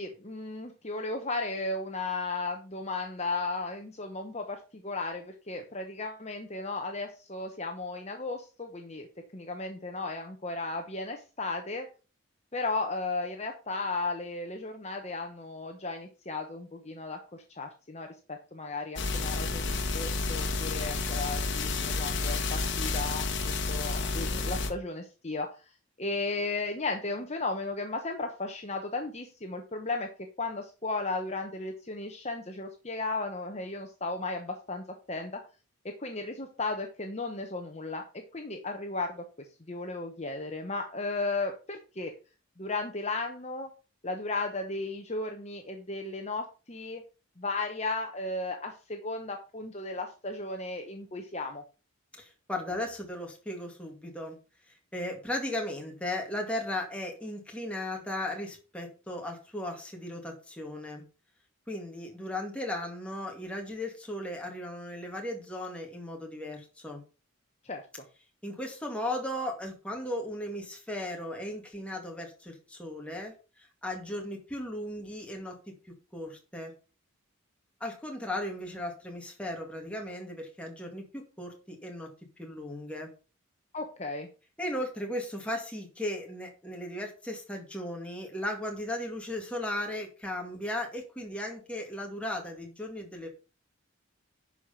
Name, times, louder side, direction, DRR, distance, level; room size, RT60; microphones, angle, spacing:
voice 1, 0.0-9.1 9.3-11.9 12.5-25.7 26.0-30.1 30.4-35.3 36.0-38.1 38.3-39.2 39.7-42.1 42.6-43.7 44.0-47.0 47.4-51.6 67.6-68.0 83.7-84.3, left 3 dB, 30° left, 4 dB, 1.0 m, -35 dB
sound 1, 19.0-24.7, left 3 dB, 55° left, 1.5 m, -30 dB
voice 2, 52.2-54.4 54.9-61.0 61.7-67.0 68.4-75.6 75.9-76.7 77.8-82.1 82.4-83.1 84.6-93.3, left 1 dB, 5° left, 1 dB, 2.2 m, -36 dB
11.0 x 4.9 x 5.6 m, 0.34 s
head